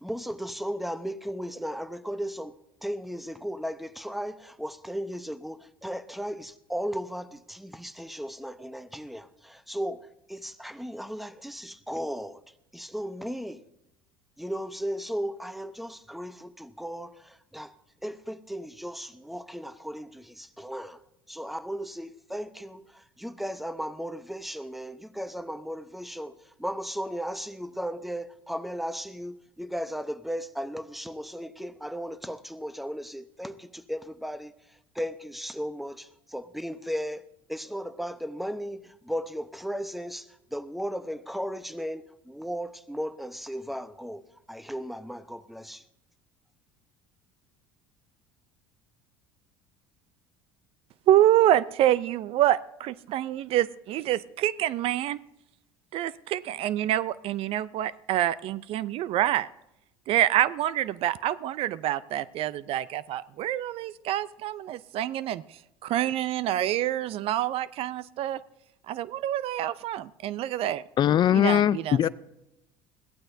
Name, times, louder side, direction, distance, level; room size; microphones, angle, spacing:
voice 1, 0.0-2.5 2.8-13.7 14.4-17.8 18.0-21.0 21.3-45.9, equal, ahead, 0.8 m, -36 dB
voice 2, 51.1-55.2 55.9-59.5 60.1-65.4 65.8-68.4 68.9-70.8 71.3-72.1, right 13 dB, 55° right, 0.5 m, -26 dB
voice 3, 71.0-72.1, left 10 dB, 40° left, 0.4 m, -21 dB
21.0 x 15.0 x 2.7 m
hypercardioid pair, 75°, 12 cm